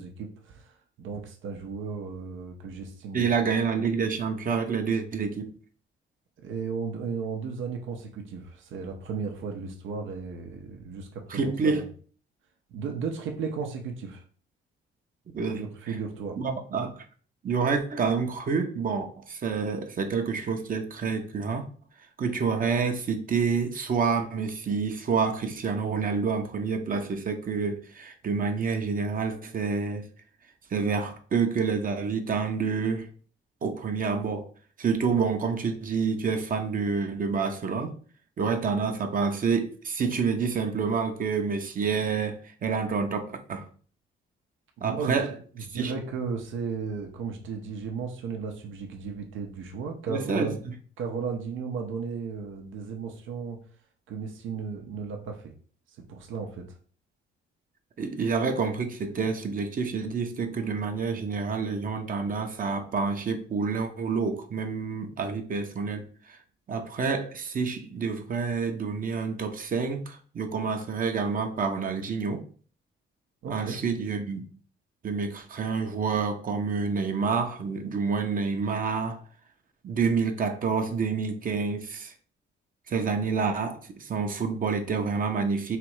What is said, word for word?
équipes. Donc, c'est un joueur euh, que j'estime Et il a gagné la Ligue des Champions avec les deux équipes. et en, et en deux années consécutives. C'est la première fois de l'histoire et jusqu'à présent, ça va. Triplé. Deux, deux triplés consécutifs, figure, Oui. figure-toi. Bon, ah, j'aurais quand même cru, bon, c'est c'est quelque chose qui est très récurrent, que tu aurais cité soit Messi, soit Cristiano Ronaldo en première place. Et c'est que de manière générale, c'est c'est vers eux que les avis tendent au premier abord. Surtout, bon, comme tu dis, tu es fan de, de Barcelone. J'aurais tendance à penser, si tu me dis simplement que Messi est, est dans ton top un. Moi, je, di- Après, je dirais si, que c'est, comme je t'ai dit, j'ai mentionné la subjectivité du choix, ouais, car, c'est- Ronald- car Ronaldinho m'a donné euh, des émotions que Messi ne, ne l'a pas fait. C'est pour cela, en fait. il avait compris que c'était subjectif. J'ai dit c'est que de manière générale, les gens ont tendance à pencher pour l'un ou l'autre, même avis personnel. Après, si je devrais donner un top cinq, je commencerai également par Ronaldinho. Ok. Ensuite, je, je mettrai un joueur comme Neymar, du moins Neymar deux mille quatorze-deux mille quinze. Ces années-là, son football était vraiment magnifique.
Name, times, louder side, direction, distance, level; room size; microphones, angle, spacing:
voice 1, 0.0-3.5 6.4-11.8 12.7-14.2 15.5-16.4 44.8-50.6 51.0-53.6 54.1-55.5 56.1-56.7 73.4-73.8, right 5 dB, 80° right, 0.9 m, -35 dB
voice 2, 3.1-5.5 11.3-11.9 15.3-15.6 15.9-16.0 16.4-17.0 17.4-21.7 22.2-30.0 30.7-33.1 33.6-34.5 34.8-38.0 38.4-43.6 44.8-45.3 45.7-45.9 50.1-50.7 58.0-66.4 66.7-72.4 73.5-74.4 75.0-79.2 79.8-82.1 82.9-85.8, right 5 dB, 45° right, 0.8 m, -28 dB
3.4 x 3.0 x 4.7 m
cardioid pair, 90°, 20 cm